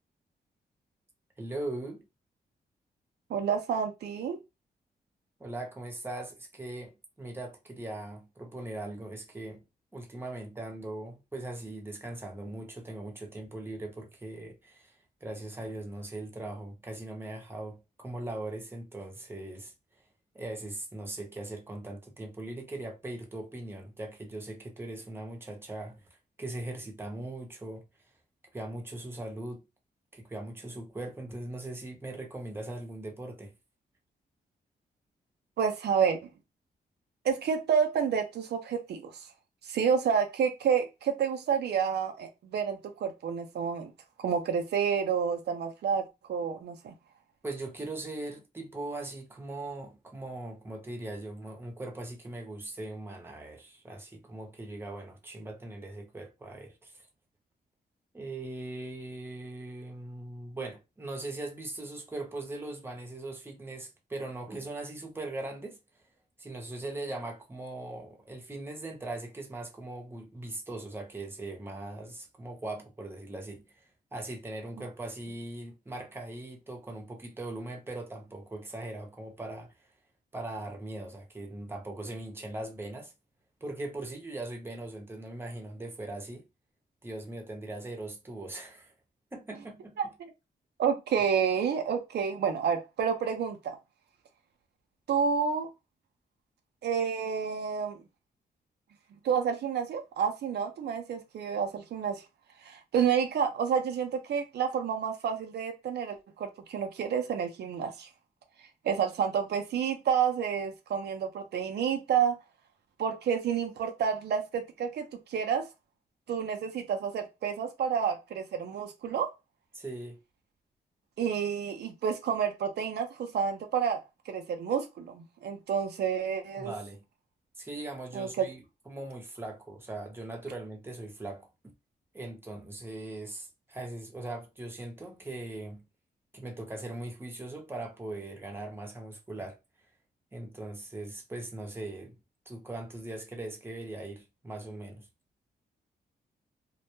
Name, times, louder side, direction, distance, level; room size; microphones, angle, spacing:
voice 1, 1.4-2.1 5.4-9.6 9.9-15.0 15.2-19.7 20.3-26.0 26.4-27.8 28.5-29.6 30.1-33.5 47.4-57.1 58.1-65.8 66.4-79.7 80.3-83.1 83.6-86.4 87.0-88.9 89.3-90.0 119.7-120.2 126.6-127.0 127.6-128.6 128.9-131.7 132.1-135.8 136.3-139.6 140.3-142.2 142.5-145.1, right 2 dB, 15° right, 0.7 m, -40 dB
voice 2, 3.3-4.4 35.6-36.2 37.2-39.1 39.7-43.9 44.2-46.0 46.3-46.9 90.0-90.3 90.8-93.8 95.1-95.7 96.8-98.0 99.2-102.2 102.6-108.1 108.8-112.4 113.0-115.7 116.3-119.3 121.2-124.0 124.3-126.7 128.1-128.5, right 7 dB, 75° right, 0.4 m, -29 dB
2.1 x 2.0 x 2.9 m
cardioid pair, 90°, 17 cm